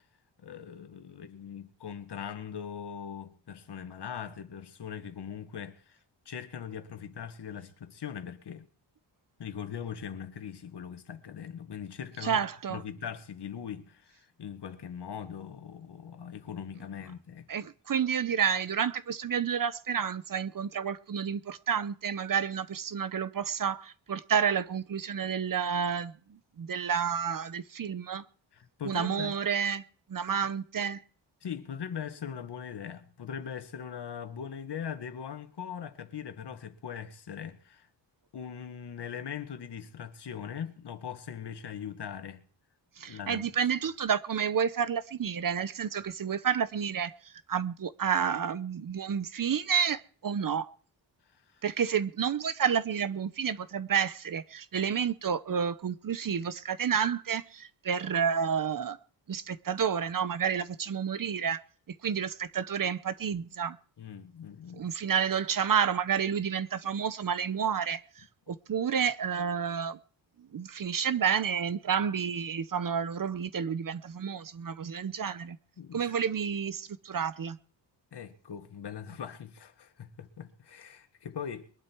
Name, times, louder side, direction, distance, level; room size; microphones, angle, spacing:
voice 1, 0.4-6.0 6.3-8.7 9.4-12.4 12.7-17.5 28.5-29.3 31.4-37.9 38.3-42.4 43.0-43.4 51.3-51.6 64.0-64.9 75.8-76.1 78.1-81.7, left 8 dB, 65° left, 1.8 m, -41 dB
voice 2, 12.2-12.8 17.5-28.2 28.8-31.0 43.0-50.7 51.6-59.0 59.3-61.6 62.0-63.8 64.7-70.0 70.5-75.6 75.9-77.6, right 7 dB, 50° right, 0.9 m, -30 dB
22.0 x 11.5 x 4.6 m
wide cardioid pair, 125°, 44 cm